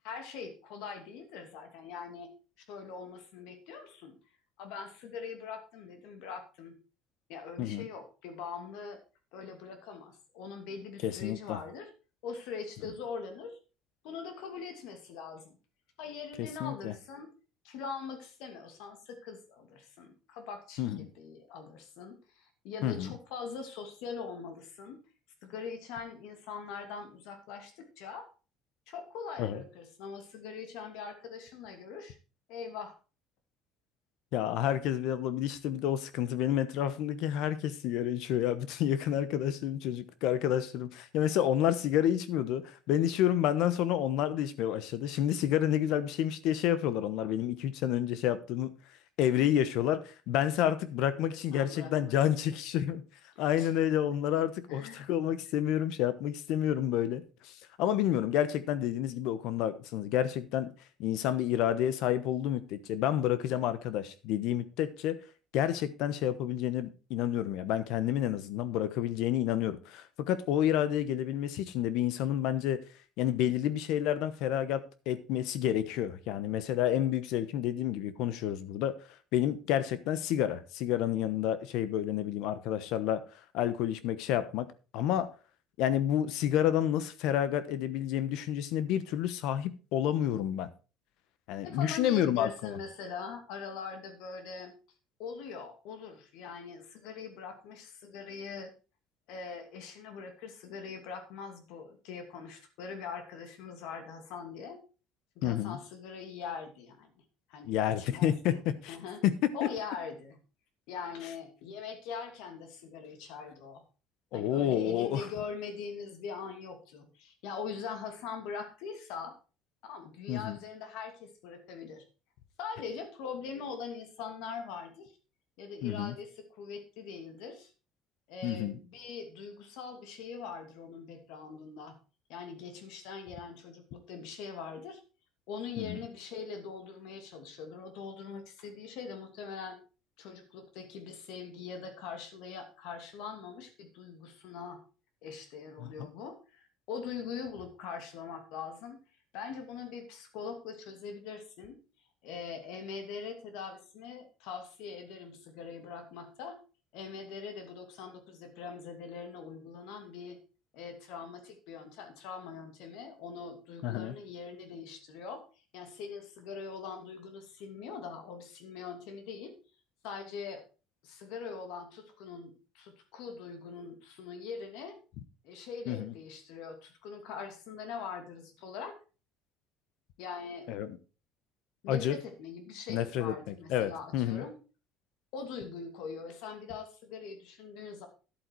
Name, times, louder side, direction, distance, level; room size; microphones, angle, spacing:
voice 1, 0.0-2.3 2.6-4.2 4.6-6.7 7.3-9.0 9.3-11.9 12.2-13.6 14.0-15.6 16.0-17.3 17.6-25.0 25.4-28.3 28.9-32.2 32.5-32.9 51.1-52.2 52.4-52.6 53.4-53.7 54.7-54.9 91.6-94.8 95.2-98.7 99.3-104.8 105.4-107.1 107.5-108.6 108.9-109.2 109.5-110.4 110.9-113.8 114.3-119.4 119.8-122.0 122.6-125.1 125.6-127.7 128.3-132.0 132.3-135.0 135.5-139.8 140.2-144.8 145.2-149.0 149.3-151.8 152.2-156.6 156.9-160.4 160.7-165.4 165.7-169.6 170.0-170.6 171.0-175.0 175.4-179.0 180.2-180.7 181.8-184.5 185.3-188.1, left 6 dB, 85° left, 2.7 m, -42 dB
voice 2, 11.0-11.6 16.4-16.9 20.8-21.1 22.8-23.1 29.4-29.6 34.3-48.7 49.2-53.0 53.4-57.5 57.8-60.7 61.0-65.2 65.5-72.8 73.2-79.0 79.3-83.2 83.5-84.7 84.9-85.3 85.8-90.7 91.5-92.8 105.4-105.8 107.7-108.9 109.2-109.3 109.6-109.7 114.3-115.3 120.3-120.6 125.8-126.1 128.4-128.8 135.8-136.0 145.8-146.1 163.8-164.1 175.9-176.1 180.7-180.9 181.9-182.2 182.9-184.4, left 11 dB, 70° left, 1.1 m, -29 dB
11.0 x 8.4 x 4.7 m
cardioid pair, 170°, 0 cm